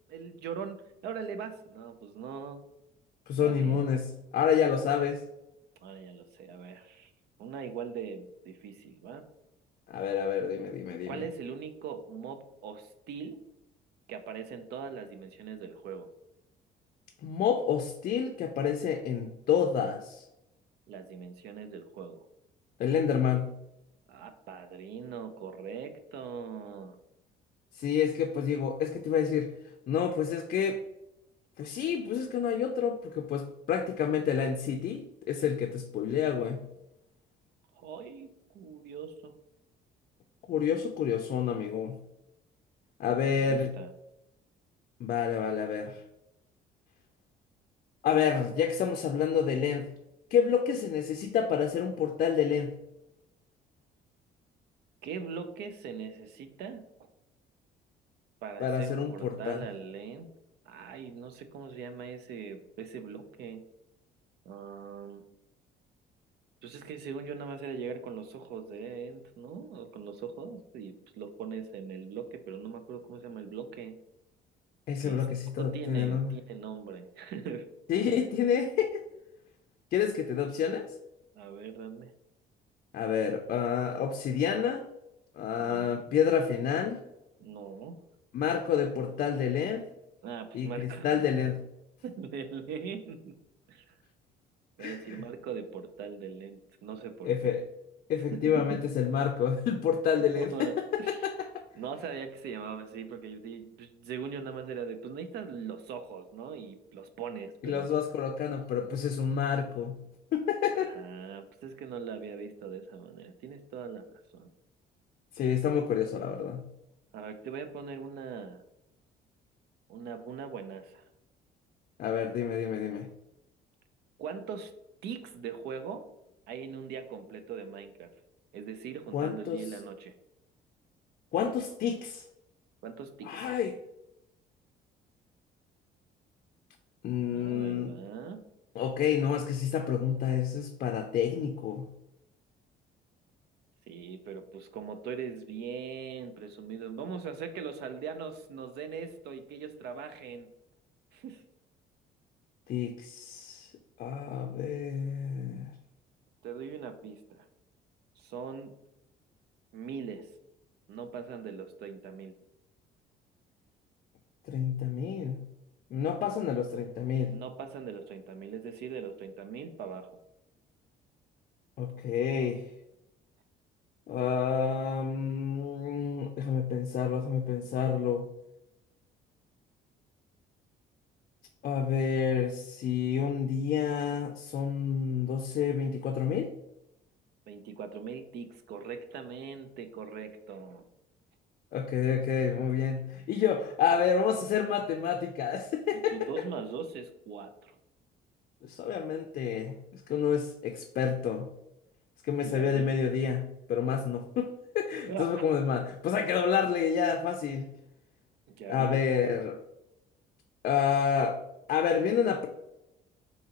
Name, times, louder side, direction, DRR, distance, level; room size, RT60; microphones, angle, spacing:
voice 1, 0.1-2.6 3.4-3.8 5.8-7.1 7.4-9.3 11.1-13.4 14.1-16.1 20.9-22.2 24.1-27.0 37.7-39.3 43.2-43.9 55.0-56.8 58.4-60.3 60.7-63.6 64.5-65.2 66.6-74.0 75.0-77.7 81.3-82.1 85.6-86.1 87.4-88.0 90.2-91.3 92.0-93.4 93.7-93.9 94.8-97.3 98.3-98.8 100.3-101.3 101.7-107.9 110.7-114.1 114.3-114.5 117.1-118.6 119.9-121.0 124.2-124.7 125.0-126.1 126.5-128.1 128.5-130.1 132.8-133.5 137.2-138.4 143.9-150.5 151.1-151.4 156.4-157.5 158.2-158.8 159.7-160.3 160.9-162.3 167.3-170.1 187.5-190.8 195.9-197.7 202.4-202.9 205.1-205.4 208.6-209.0, right 6 dB, 75° right, 9 dB, 0.5 m, -41 dB
voice 2, 3.3-5.2 9.9-11.2 17.2-20.3 22.8-23.5 27.7-29.5 29.9-30.8 31.6-36.6 40.5-42.0 43.0-43.8 45.0-46.0 48.0-49.9 50.3-52.7 58.6-59.7 74.9-76.3 77.9-79.0 79.9-80.9 82.9-84.9 85.4-87.0 88.3-89.8 90.5-91.6 94.8-95.2 97.2-97.6 98.1-101.5 107.6-110.0 110.3-110.9 115.3-116.7 122.0-123.1 129.1-129.6 131.3-132.2 133.3-133.8 137.0-137.9 138.8-141.9 152.7-153.7 154.0-155.7 164.5-165.4 165.9-167.4 171.8-172.7 174.1-178.3 181.6-186.5 191.7-196.3 198.6-201.5 202.2-207.7 208.7-209.6 210.6-211.4 211.7-212.5, left 8 dB, 55° left, 4 dB, 0.4 m, -29 dB
4.8 x 2.8 x 2.9 m, 0.87 s
cardioid pair, 110°, 17 cm